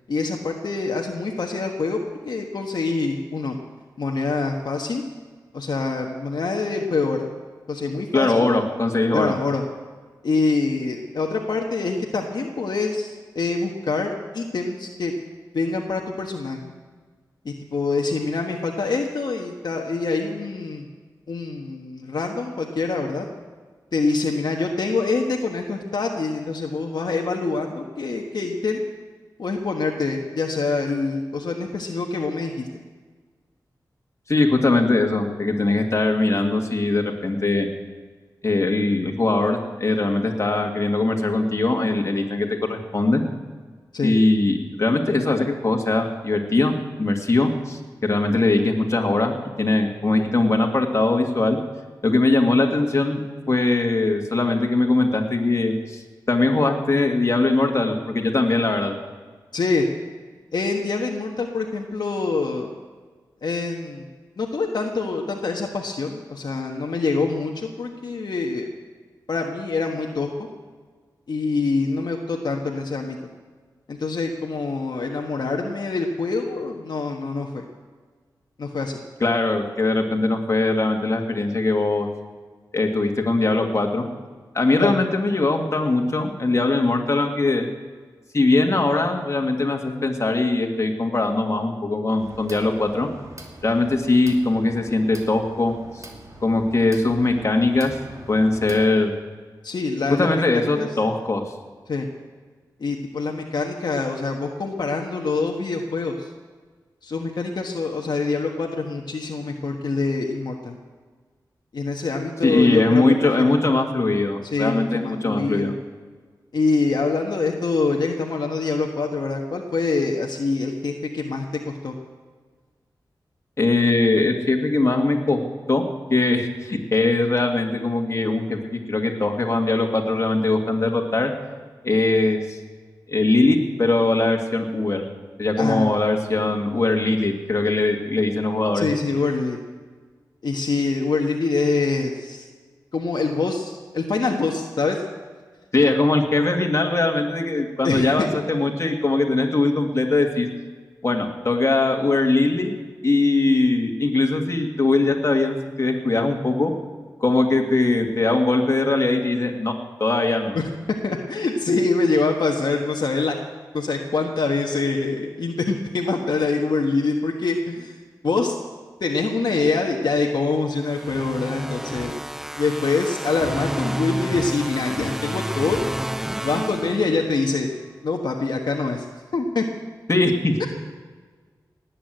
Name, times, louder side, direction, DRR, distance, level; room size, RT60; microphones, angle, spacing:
voice 1, 0.1-2.0 2.2-3.6 4.0-5.0 5.5-7.3 7.7-8.5 9.1-9.6 10.2-15.2 15.5-16.7 17.4-20.9 21.3-23.2 23.9-28.8 29.4-32.7 43.9-44.1 59.5-59.9 60.5-62.7 63.4-64.1 64.4-68.7 69.3-70.3 71.3-73.2 73.9-77.7 78.6-79.0 84.8-85.0 99.6-100.9 101.9-102.1 102.8-106.3 107.0-110.8 111.7-113.5 114.4-115.8 116.5-121.9 135.6-135.9 138.7-139.6 140.4-142.5 142.9-145.0 147.8-148.3 160.5-160.6 161.0-163.4 163.7-168.5 169.0-172.1 172.5-175.8 176.4-177.7 178.0-179.1 179.3-179.7 180.6-180.7, left 3 dB, 70° left, 1 dB, 1.4 m, -25 dB
voice 2, 8.1-9.3 34.3-37.7 38.4-43.2 44.0-51.6 52.0-53.2 53.5-58.9 79.2-82.1 82.7-84.0 84.5-87.7 88.3-93.1 93.6-96.1 96.4-97.9 98.3-99.1 100.2-101.4 112.4-115.7 123.6-125.4 125.7-125.8 126.1-131.3 131.8-132.6 133.1-135.0 135.4-138.9 145.7-150.5 151.0-152.8 153.0-156.7 157.2-159.7 160.0-160.6 180.1-180.6, left 2 dB, 40° left, 2 dB, 2.2 m, -21 dB
sound 1, 92.2-98.9, right 1 dB, 45° right, 2.8 m, -43 dB
sound 2, 170.9-177.6, right 1 dB, 5° right, 0.4 m, -30 dB
19.0 x 8.7 x 7.7 m, 1.5 s
wide cardioid pair, 70°, 8 cm